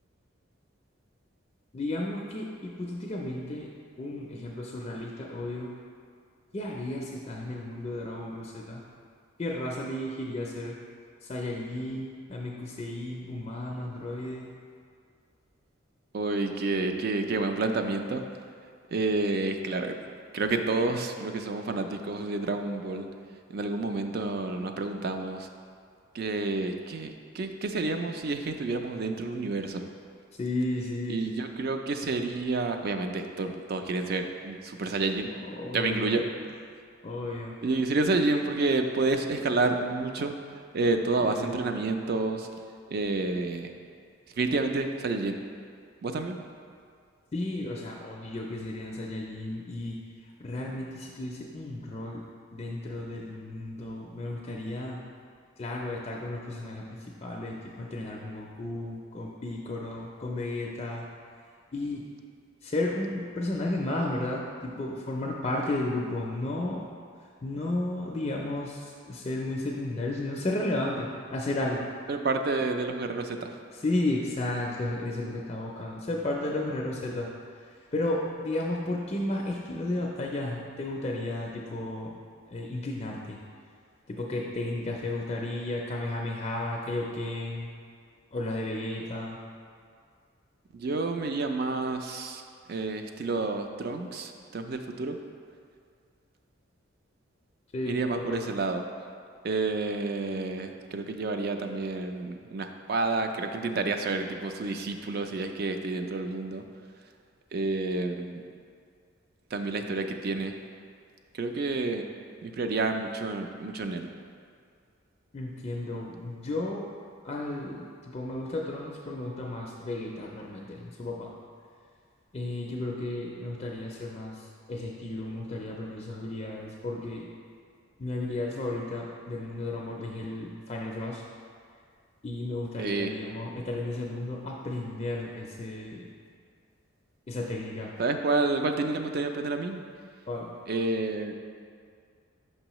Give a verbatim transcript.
Digamos que hipotéticamente, un ejemplo surrealista, obvio, ¿qué harías si estás en el mundo de Dragon Ball Z? ¿Qué raza te elegirías ser? ¿Saiyajin, Namekusei, humano, androide? Uy, qué, qué, qué buen planteamiento. Eh, claro, creo que todos los que somos fanáticos de Dragon Ball en algún momento nos preguntamos qué, qué, qué, qué seríamos si es que estuviéramos dentro del universo. Sí, Y sí, yo creo que sería, obviamente, to- todos quieren ser un Super Saiyajin, yo me incluyo. obvio, obvio. Y sería Saiyajin porque puedes escalar mucho, eh, toda base de entrenamientos. Eh, definitivamente Saiyajin. ¿Vos también? Sí, o sea, obvio que serían Saiyajin y realmente si tuviese un rol dentro del mundo, me gustaría, claro, estar con los personajes principales, tipo entrenar con Goku, con Piccolo, con Vegeta y ser un personaje más, ¿verdad? Tipo, formar parte del grupo, no, no, digamos, ser muy secundario, sino ser relevante, hacer algo. Ser parte de, de los guerreros Z. Sí, exacto, eso es lo que estaba buscando, ser parte de los guerreros Z. Pero, digamos, ¿por qué más estilos de batalla te gustaría, tipo, eh, inclinarte? Tipo, ¿qué técnicas te gustaría? Kamehameha, Kaioken, o las de Vegeta. Yo me iría más, eh, estilo Trunks, Trunks del futuro. Iría Sí. más por ese lado. Eh, creo que llevaría también una espada. Creo que intentaría ser tipo su discípulo si es que estoy dentro del mundo. Eh, También la historia que tiene. Creo que me inspiraría mucho, mucho en él. Entiendo. Yo, al, tipo, me gusta Trunks, pero me gusta más Vegeta realmente, su papá. Eh, yo creo que me gustaría hacer más ese estilo, me gustaría aprender sus habilidades, porque mi habilidad favorita del mundo del amor es el Final Flash, y me gustaría, Eh, digamos, estar en ese mundo, aprender ese, esa técnica. ¿Sabes cuál, cuál técnica me gustaría aprender a mí? Ah, Eh,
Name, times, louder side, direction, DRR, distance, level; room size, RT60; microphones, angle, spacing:
voice 1, 1.7-5.7 6.5-8.8 9.4-10.8 11.2-14.5 30.4-31.2 35.4-36.2 37.0-37.5 41.2-41.6 47.3-50.0 50.4-52.2 52.5-55.0 55.6-61.0 61.7-62.1 62.6-66.9 67.4-71.8 73.8-77.3 77.9-82.2 82.5-83.4 84.1-87.7 88.3-89.4 97.7-98.4 115.3-116.9 117.2-121.3 122.3-127.3 128.0-131.2 132.2-136.1 137.3-137.9 140.3-140.5, left 2 dB, 30° left, -1 dB, 0.4 m, -33 dB
voice 2, 16.1-18.2 18.9-20.0 20.3-23.1 23.5-25.5 26.1-29.8 31.1-35.3 35.7-36.2 37.6-40.4 40.7-42.5 42.9-43.7 44.4-45.4 46.0-46.4 72.1-73.6 90.7-92.4 92.7-95.2 97.9-98.8 99.4-106.6 107.5-108.4 109.5-110.5 111.3-112.1 112.4-114.1 132.8-133.1 138.0-139.8 140.7-141.3, right 3 dB, 45° right, 6 dB, 0.3 m, -29 dB
6.1 x 5.5 x 3.0 m, 2.2 s
head